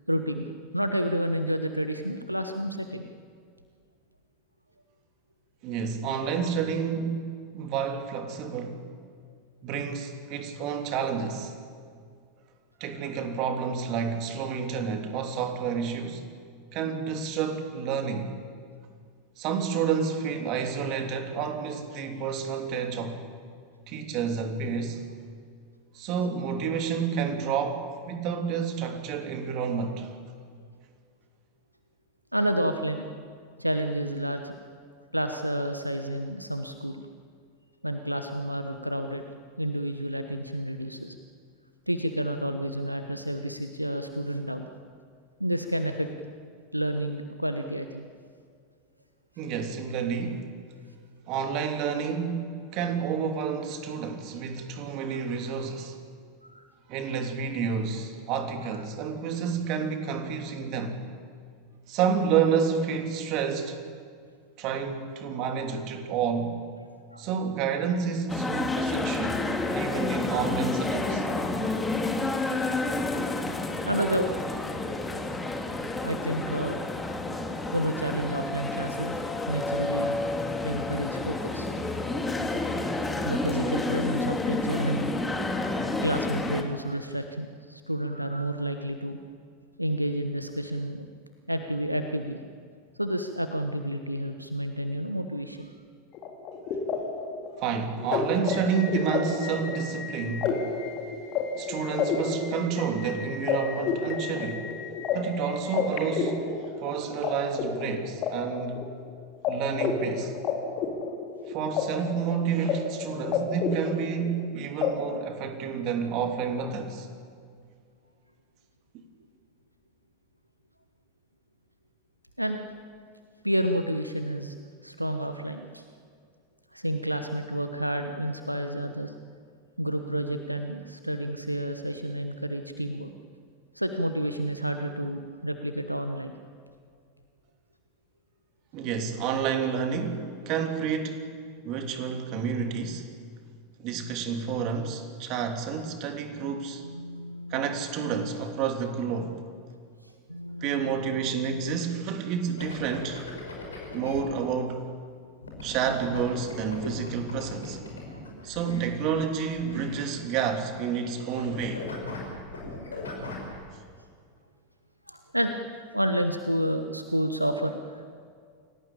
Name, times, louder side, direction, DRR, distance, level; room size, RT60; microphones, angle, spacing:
voice 1, 0.1-0.5 0.7-3.1 32.3-33.0 33.6-34.5 35.1-37.0 37.8-39.2 39.6-41.1 41.9-44.6 45.4-46.1 46.7-48.1 56.5-56.6 67.1-67.2 73.8-74.3 76.0-76.8 77.7-79.2 79.5-80.1 80.6-81.7 83.2-85.2 85.5-89.2 89.8-91.1 91.5-92.4 93.0-95.7 122.4-122.6 123.4-124.5 124.8-125.8 126.7-129.1 129.8-133.1 133.7-136.4 146.8-148.3 150.3-151.8 156.8-157.1 158.1-158.2 165.1-165.5 165.9-168.0, right 1 dB, 90° right, 8 dB, 1.1 m, -30 dB
voice 2, 5.6-8.8 9.6-11.6 12.8-16.2 16.7-18.3 19.4-23.2 23.9-25.1 25.9-30.1 49.4-50.5 51.3-56.0 56.9-61.0 61.9-63.8 64.6-66.6 67.2-69.4 69.7-71.2 97.6-100.7 101.5-104.7 105.1-106.5 106.8-108.9 109.5-110.4 111.5-117.1 138.7-141.3 141.6-143.1 143.8-146.8 147.5-149.4 150.6-153.3 153.9-154.9 155.6-157.8 158.4-161.9, right 6 dB, 40° right, 5 dB, 3.2 m, -30 dB
sound 1, 68.3-86.6, left 2 dB, 10° left, 2.5 m, -29 dB
sound 2, 96.1-107.3 107.6-109.1 109.4-109.5 109.8-111.8 112.1-112.7 113.0-114.4 114.8-114.9, left 6 dB, 40° left, 4.0 m, -30 dB
sound 3, 152.6-154.2 155.4-160.5 160.8-161.1 161.3-163.5, left 2 dB, 75° left, 6.1 m, -39 dB
28.5 x 17.5 x 8.8 m, 2.1 s
figure-of-eight pair, 85°, 0 cm